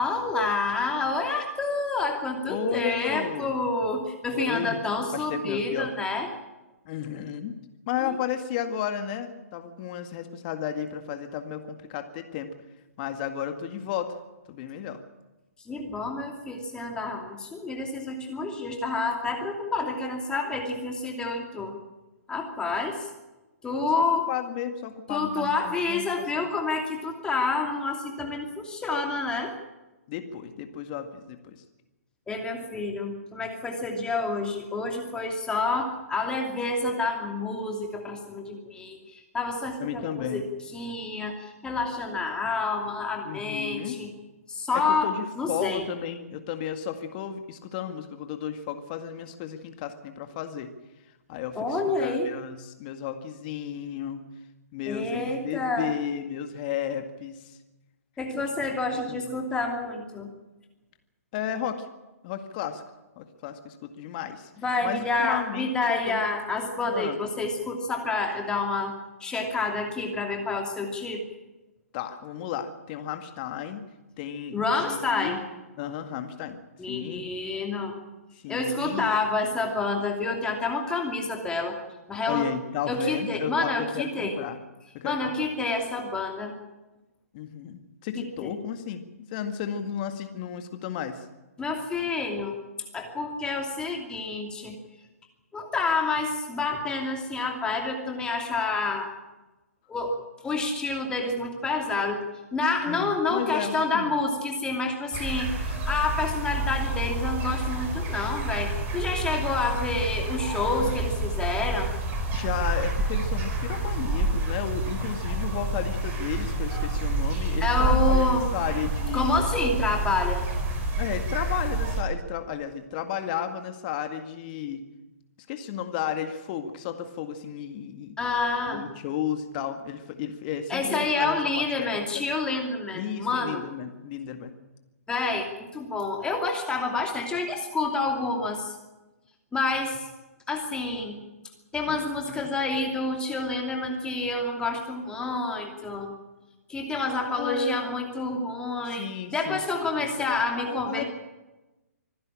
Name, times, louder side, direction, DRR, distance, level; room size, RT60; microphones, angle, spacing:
voice 1, 0.0-6.3 8.0-8.1 15.7-21.8 22.3-23.0 23.6-24.3 25.1-29.6 32.3-40.4 40.7-44.1 44.5-45.1 45.4-45.8 51.5-52.3 54.9-55.9 58.2-60.3 64.6-68.9 69.2-71.2 74.5-75.4 76.8-77.9 78.5-81.8 82.1-82.5 82.9-84.4 85.0-86.5 88.4-88.6 91.6-92.6 92.9-94.7 95.5-99.1 99.9-100.1 100.4-102.2 102.5-111.9 117.6-118.5 119.1-120.4 128.2-128.8 130.7-133.6 135.1-138.7 139.5-140.0 140.5-141.2 141.7-146.1 146.7-149.1 149.3-151.0, left 3 dB, 10° left, 2 dB, 2.7 m, -28 dB
voice 2, 2.5-3.5 4.3-4.8 5.1-5.9 6.9-7.6 7.9-12.5 13.0-14.2 14.5-15.0 22.8-22.9 23.9-26.1 26.4-26.5 30.1-31.6 39.8-40.5 43.2-44.0 44.7-50.7 51.3-54.3 54.7-57.6 58.3-59.4 61.3-61.9 62.2-62.8 63.2-64.5 64.8-66.2 66.9-67.2 71.9-73.9 74.2-75.4 75.8-76.6 76.9-77.2 78.4-79.1 82.3-84.6 84.9-85.4 87.3-89.0 89.3-91.2 102.9-104.2 112.3-119.4 121.0-124.8 125.5-128.2 128.7-132.2 132.9-134.6 141.9-142.5 147.4-147.8 148.9-151.0, left 9 dB, 35° left, 7 dB, 2.0 m, -33 dB
sound 1, 105.1-122.0, right 2 dB, 20° right, 4.4 m, -28 dB
25.5 x 11.0 x 10.0 m, 1.1 s
figure-of-eight pair, 130°, 8 cm